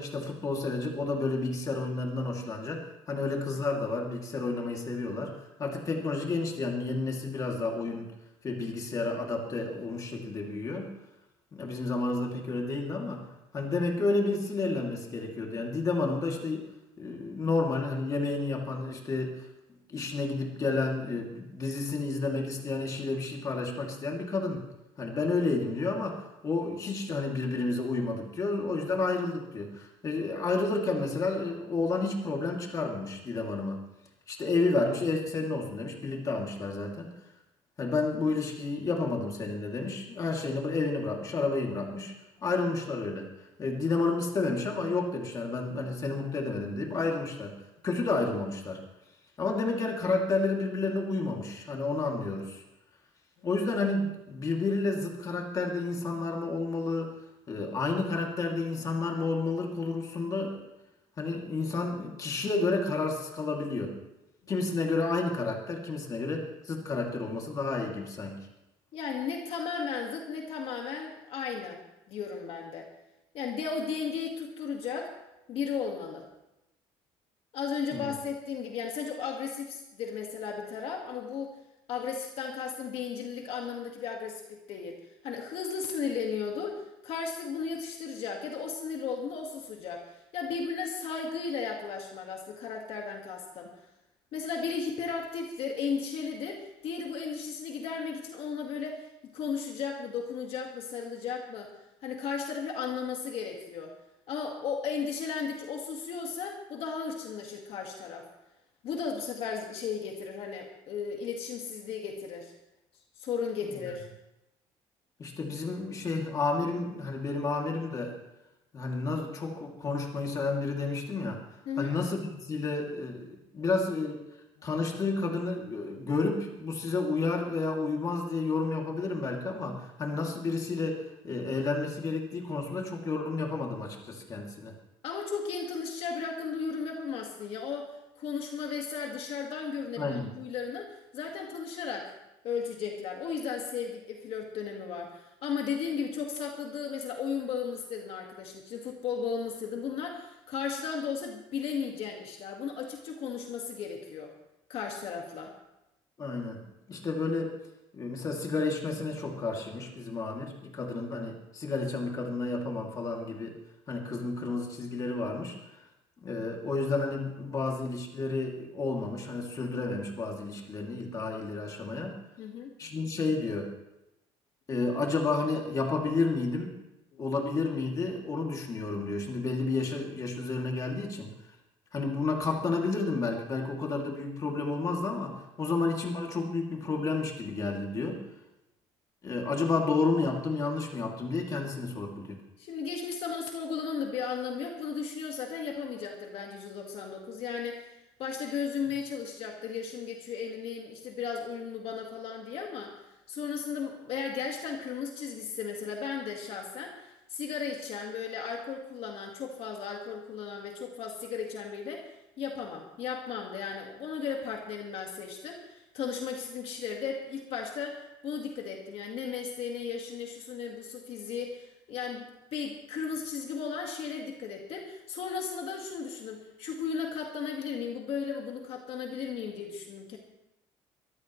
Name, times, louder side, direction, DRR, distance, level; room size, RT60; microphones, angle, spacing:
voice 1, 0.0-8.1 8.4-10.9 11.5-13.2 13.5-16.7 17.0-19.4 19.9-24.6 25.0-33.8 34.3-37.1 37.8-42.1 42.4-43.3 43.6-47.6 47.8-48.8 49.4-52.6 53.4-57.1 57.5-60.6 61.2-64.0 64.5-68.4 77.9-78.2 115.2-118.2 118.7-121.4 121.8-124.2 124.6-134.7 140.0-140.3 156.2-156.6 156.9-157.5 157.9-163.6 163.9-165.8 166.2-172.2 172.8-173.7 174.7-176.7 177.2-181.3 181.9-188.2 189.2-192.4, left 3 dB, 35° left, 1 dB, 2.6 m, -31 dB
voice 2, 68.9-71.8 72.1-72.9 73.3-75.1 75.5-76.3 77.5-81.5 81.9-85.0 85.2-93.9 94.3-101.7 102.0-103.9 104.3-108.3 108.8-112.5 113.2-114.1 121.7-122.0 124.6-124.7 135.0-142.1 142.4-154.3 154.7-155.5 172.4-173.0 177.1-177.3 192.6-212.1 212.4-222.2 222.5-230.2, left 6 dB, 65° left, 2 dB, 1.8 m, -35 dB
23.0 x 14.0 x 3.2 m, 0.92 s
cardioid pair, 145°, 11 cm